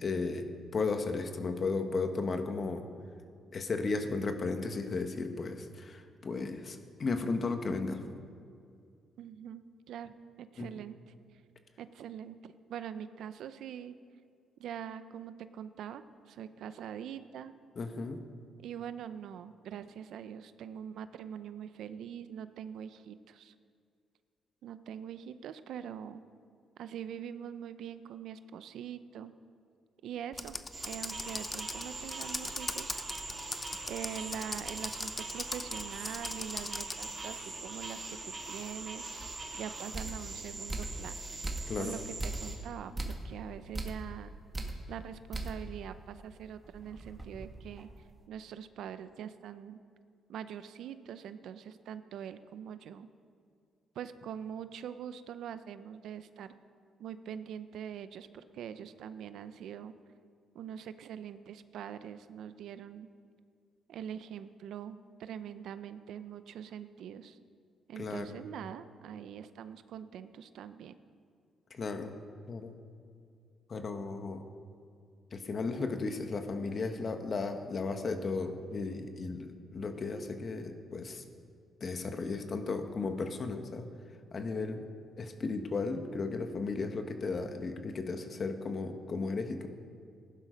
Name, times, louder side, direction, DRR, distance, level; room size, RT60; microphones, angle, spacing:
voice 1, 0.0-2.9 3.5-8.0 10.6-10.7 17.8-18.2 41.7-42.0 68.0-68.3 71.7-72.1 72.4-72.7 73.7-74.5 75.3-81.2 81.8-83.9 84.3-84.8 85.2-89.7, left 3 dB, 45° left, 6 dB, 1.3 m, -35 dB
voice 2, 9.2-11.0 11.8-12.4 12.7-14.0 14.6-17.5 18.6-23.5 24.6-26.2 26.8-29.3 30.0-30.6 30.9-33.0 33.9-39.1 39.5-41.2 41.8-44.3 44.9-47.9 48.3-49.8 50.3-53.1 54.0-56.5 57.0-59.9 60.5-63.1 63.9-67.4 67.9-70.9, right 9 dB, 75° right, 12 dB, 0.6 m, -43 dB
Computer keyboard, 30.3-37.1, left 3 dB, 20° left, 0.6 m, -40 dB
sound 1, 30.7-42.5, right 3 dB, 35° right, 3.4 m, -42 dB
sound 2, 39.2-39.4 39.9-40.3 40.7-41.0 41.4-41.8 42.2-42.5 43.0-43.3 43.7-44.1 44.5-44.8 45.3-45.7 46.0-46.1 46.6-48.1, right 2 dB, 15° right, 1.7 m, -39 dB
17.0 x 11.5 x 5.2 m, 2.3 s
cardioid pair, 90°, 0 cm